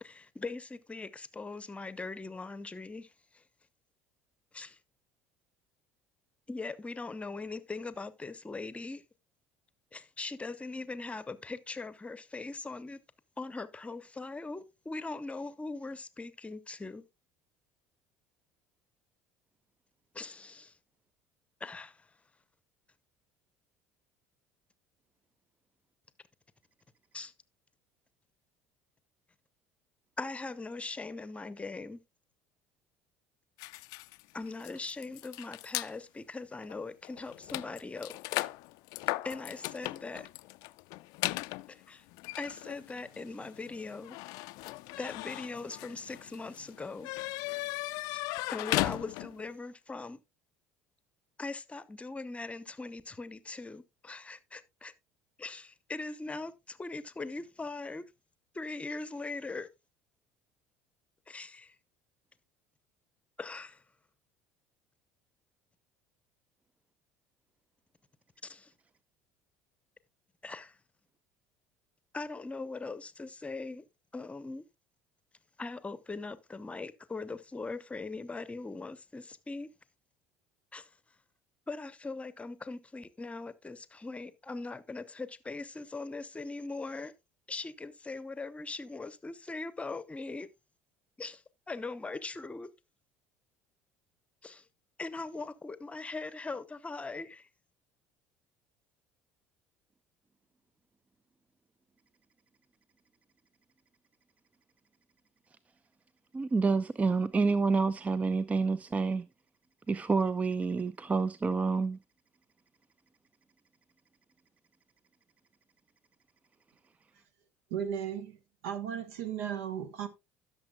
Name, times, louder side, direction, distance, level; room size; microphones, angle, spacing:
voice 1, 0.0-3.4 4.5-4.8 6.5-9.0 9.9-13.0 13.4-17.0 20.1-20.7 21.6-22.1 27.1-27.3 30.2-32.0 34.3-38.2 39.2-40.3 41.7-42.0 42.4-44.2 45.0-47.1 47.9-48.2 48.5-50.2 51.4-54.9 55.4-58.1 58.5-59.7 61.3-61.7 63.4-63.8 68.4-68.7 70.4-70.8 72.1-73.8 74.1-74.6 75.6-79.7 80.7-80.9 81.7-87.1 87.5-90.5 91.2-92.7 94.4-94.6 95.0-97.5, left 3 dB, 15° left, 0.8 m, -40 dB
sound 1, 33.6-35.9 36.6-36.8 37.0-49.5, left 21 dB, 55° left, 0.4 m, -37 dB
voice 2, 106.3-109.3 109.9-112.0, right 4 dB, 20° right, 0.5 m, -28 dB
voice 3, 117.7-120.1, right 9 dB, 65° right, 1.2 m, -36 dB
16.5 x 6.9 x 2.3 m
figure-of-eight pair, 60°, 7 cm